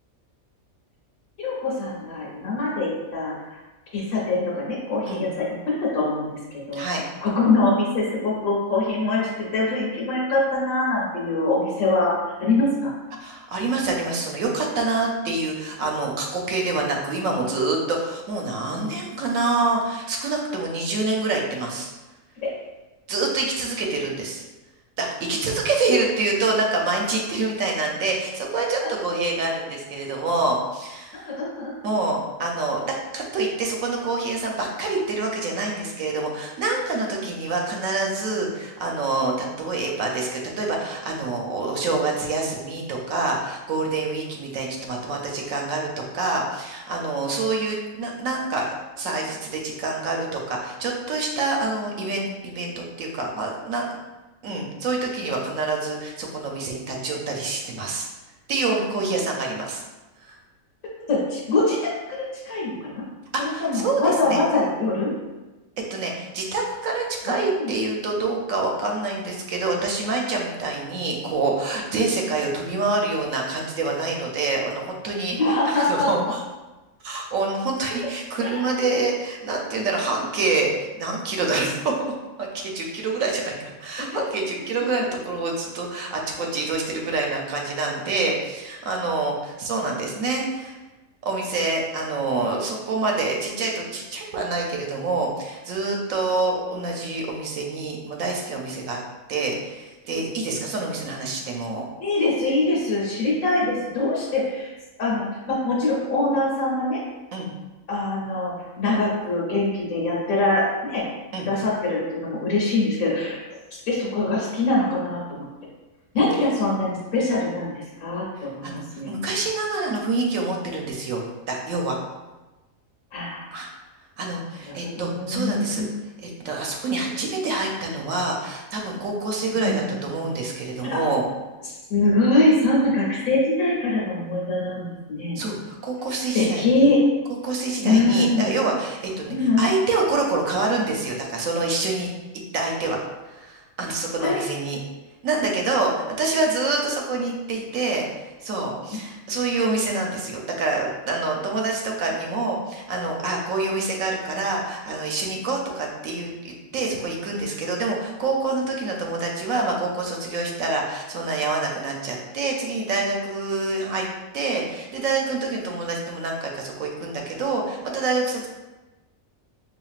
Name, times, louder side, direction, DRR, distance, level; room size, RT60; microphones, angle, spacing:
voice 1, 1.4-3.6 3.9-6.8 7.2-12.9 28.8-28.9 31.1-31.8 61.1-61.8 62.1-63.0 63.4-65.1 67.2-67.7 75.3-76.1 78.4-78.5 84.1-84.3 102.0-104.7 105.0-107.0 107.9-111.0 111.5-113.4 113.9-115.5 116.1-119.1 123.1-123.4 124.7-125.9 129.6-130.0 130.8-131.1 131.9-135.4 136.3-137.0 137.8-138.5 139.3-139.6 144.2-144.4 148.9-149.0, left 2 dB, 75° left, -6 dB, 1.2 m, -23 dB
voice 2, 13.2-21.9 23.1-24.4 25.0-31.3 31.8-48.7 49.0-53.8 54.4-58.1 58.5-59.8 60.2-60.4 63.3-64.4 65.9-75.4 75.7-76.2 77.0-81.9 82.4-90.8 91.2-99.0 99.3-101.9 107.3-107.5 111.3-111.5 116.2-116.3 118.4-122.0 123.5-123.7 124.2-125.8 126.2-131.2 135.4-136.8 137.4-142.1 142.5-143.0 143.3-144.8 145.2-148.0 148.4-164.1 164.3-168.5, right 3 dB, 75° right, 0 dB, 1.0 m, -26 dB
5.0 x 2.6 x 2.3 m, 1.1 s
omnidirectional pair, 1.5 m